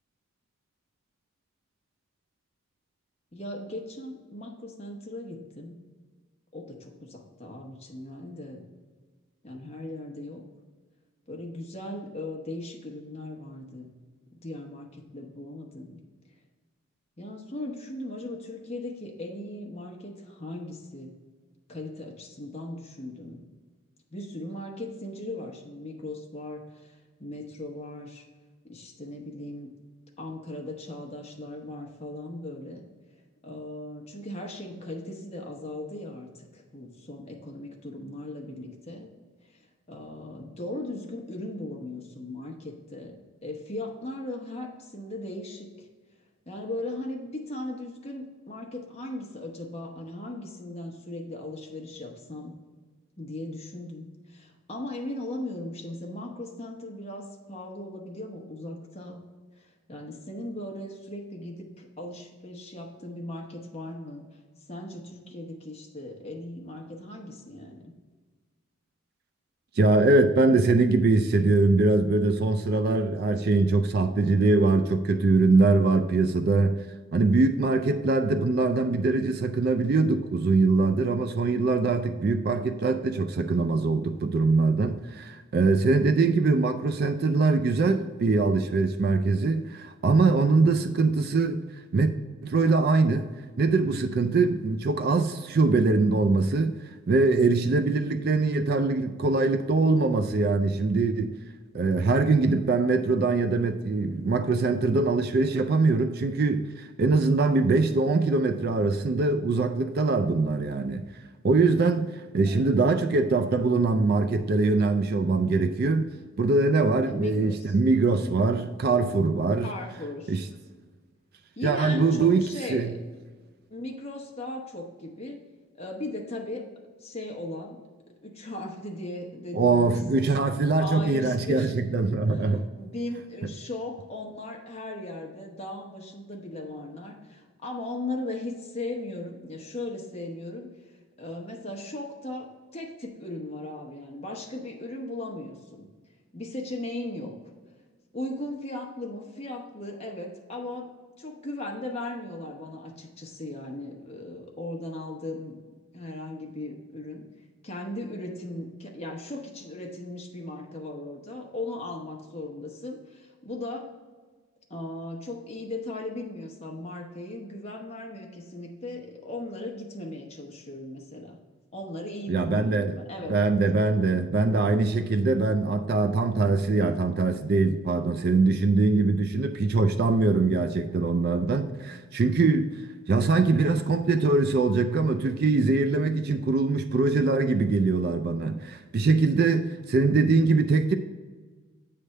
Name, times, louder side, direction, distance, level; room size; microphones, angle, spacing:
voice 1, 3.3-5.8 6.5-8.7 9.4-10.4 11.3-13.9 14.3-16.0 17.2-21.1 21.7-23.4 24.1-28.2 28.7-29.7 30.2-32.8 33.4-39.1 39.4-39.6 39.9-43.2 43.4-45.9 46.5-52.5 53.2-59.2 59.6-64.2 64.7-67.9 112.4-112.9 117.0-117.8 119.6-120.4 121.6-122.9 123.7-125.4 125.7-126.7 127.0-127.8 128.2-130.0 130.8-131.8 132.3-145.9 146.3-147.4 148.1-150.9 151.2-155.6 155.9-157.3 157.6-163.9 164.7-171.4 171.7-173.3, left 1 dB, 30° left, 0.9 m, -38 dB
voice 2, 69.8-76.7 77.1-91.6 91.9-92.1 92.4-93.3 93.6-96.8 97.1-101.3 101.7-111.0 111.4-116.1 116.4-119.7 120.3-120.5 121.6-122.9 129.5-132.6 133.4-133.5 172.3-173.0 173.3-182.7 183.1-190.9, right 3 dB, 45° right, 0.3 m, -23 dB
8.7 x 3.4 x 5.3 m
head